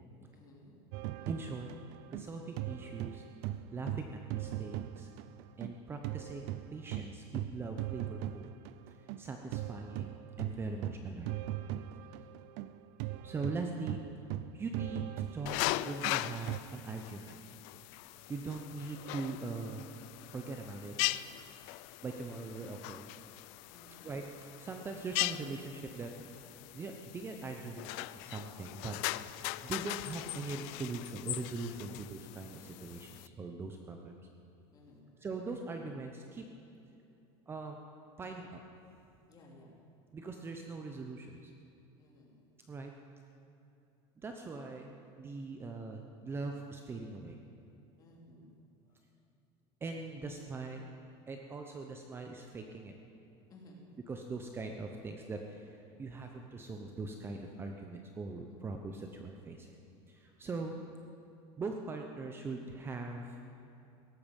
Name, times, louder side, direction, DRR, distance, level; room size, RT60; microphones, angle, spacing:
voice 1, 0.3-0.7 11.8-12.4 22.0-22.2 23.7-24.1 34.7-35.1 39.3-39.8 42.0-42.4 45.7-45.8 48.0-49.0 53.5-53.8 58.5-58.7, left 1 dB, 30° left, -2 dB, 3.1 m, -59 dB
sound 1, 0.9-5.8 6.0-16.6, right 14 dB, 55° right, 0.5 m, -40 dB
voice 2, 1.3-1.7 2.1-5.1 5.6-6.4 6.7-8.5 9.2-10.1 10.4-11.4 13.2-14.0 14.5-15.0 15.3-15.6 15.8-17.4 18.3-19.9 20.3-21.0 22.0-23.1 24.0-24.2 24.6-26.1 26.7-27.9 28.2-29.3 29.6-34.2 35.2-36.5 37.5-37.8 38.2-38.6 40.1-41.5 42.7-42.9 44.2-47.4 49.8-50.8 51.3-52.9 54.1-59.8 60.1-60.7 61.6-63.4, right 3 dB, 15° right, 3 dB, 0.8 m, -41 dB
sound 2, 15.5-33.3, left 18 dB, 55° left, 0.4 m, -40 dB
17.5 x 13.5 x 5.3 m, 2.8 s
supercardioid pair, 150°, 13 cm